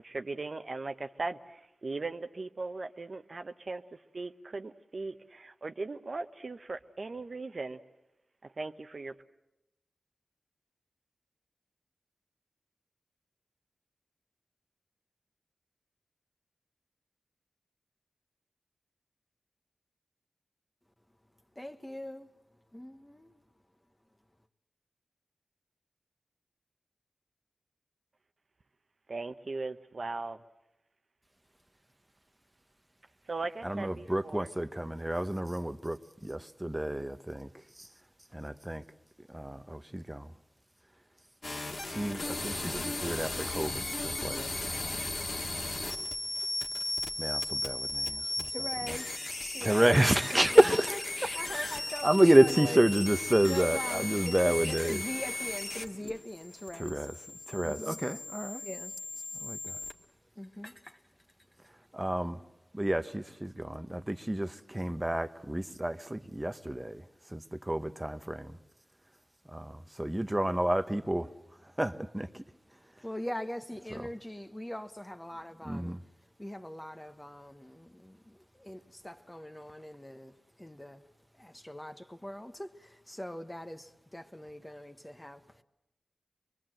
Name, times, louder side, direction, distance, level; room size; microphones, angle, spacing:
voice 1, 0.0-3.8 4.1-7.8 8.4-9.1 29.1-30.4 33.3-34.5, right 3 dB, 55° right, 0.8 m, -38 dB
voice 2, 21.6-22.3 22.7-23.3 48.5-49.2 49.5-50.0 50.3-52.9 53.4-57.1 57.6-58.0 58.6-59.0 60.4-61.0 73.0-76.0 76.4-80.3 80.6-81.1 81.3-85.6, left 1 dB, 10° left, 1.2 m, -41 dB
voice 3, 33.7-37.5 38.3-38.8 39.3-40.3 41.9-44.9 47.2-48.5 49.6-50.8 52.0-55.0 56.8-57.1 57.5-58.6 59.4-59.6 61.9-62.4 62.7-67.0 67.3-68.5 69.5-71.3 71.8-72.4 75.6-76.0, right 1 dB, 15° right, 0.9 m, -29 dB
sound 1, 41.4-59.9, left 2 dB, 55° left, 2.0 m, -36 dB
24.0 x 23.5 x 7.7 m
wide cardioid pair, 75°, 0 cm